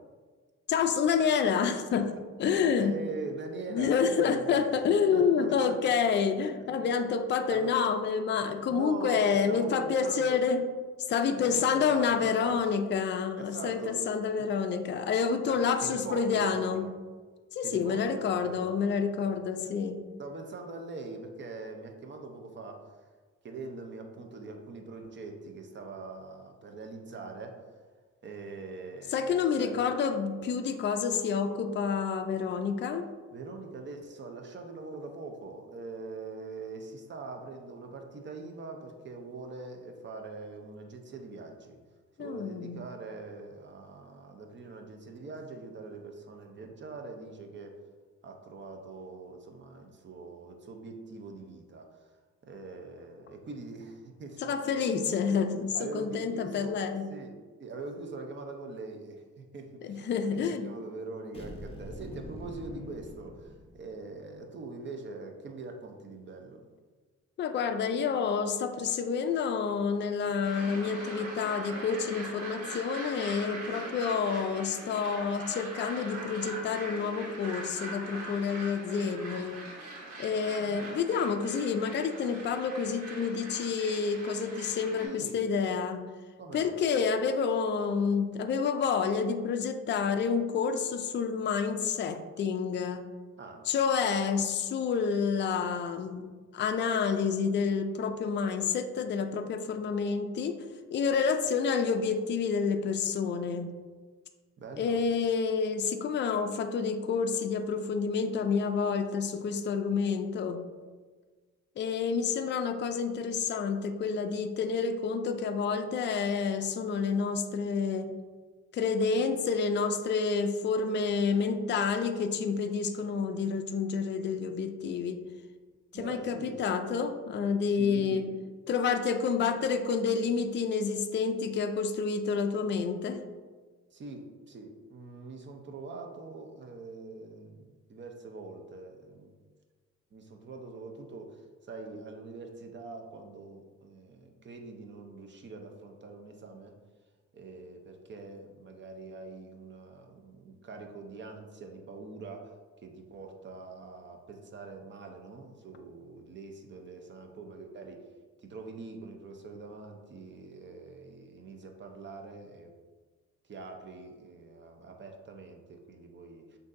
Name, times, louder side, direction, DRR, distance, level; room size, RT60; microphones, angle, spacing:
voice 1, 0.7-2.9 3.7-10.7 11.1-16.9 17.5-20.0 29.1-33.1 42.2-42.8 54.4-57.1 59.8-60.7 67.4-79.6 80.2-86.1 86.5-93.1 93.7-96.3 96.5-100.7 100.9-103.8 104.8-110.7 111.8-118.1 118.7-125.2 125.9-128.3 128.7-133.3, left 6 dB, 40° left, 7 dB, 0.4 m, -29 dB
voice 2, 2.7-4.7 5.1-5.9 6.6-7.0 7.5-7.8 8.7-10.4 11.3-12.6 13.4-14.5 15.4-16.8 17.6-19.4 19.6-19.7 20.2-23.1 23.4-27.7 28.2-29.8 33.3-41.8 42.2-47.8 48.2-52.1 52.4-55.2 55.7-56.8 57.1-66.6 80.6-81.0 85.0-85.4 86.4-86.8 93.4-93.7 104.6-105.0 125.9-126.8 127.7-128.3 133.9-139.4 140.1-146.8 147.3-158.0 158.4-162.7 163.4-166.6, right 3 dB, 40° right, 4 dB, 0.7 m, -43 dB
sound 1, 61.3-64.1, left 1 dB, 20° left, 0.8 m, -44 dB
sound 2, 70.4-85.1, right 2 dB, 90° right, 1.4 m, -42 dB
6.2 x 2.6 x 2.6 m, 1.4 s
cardioid pair, 90°, 30 cm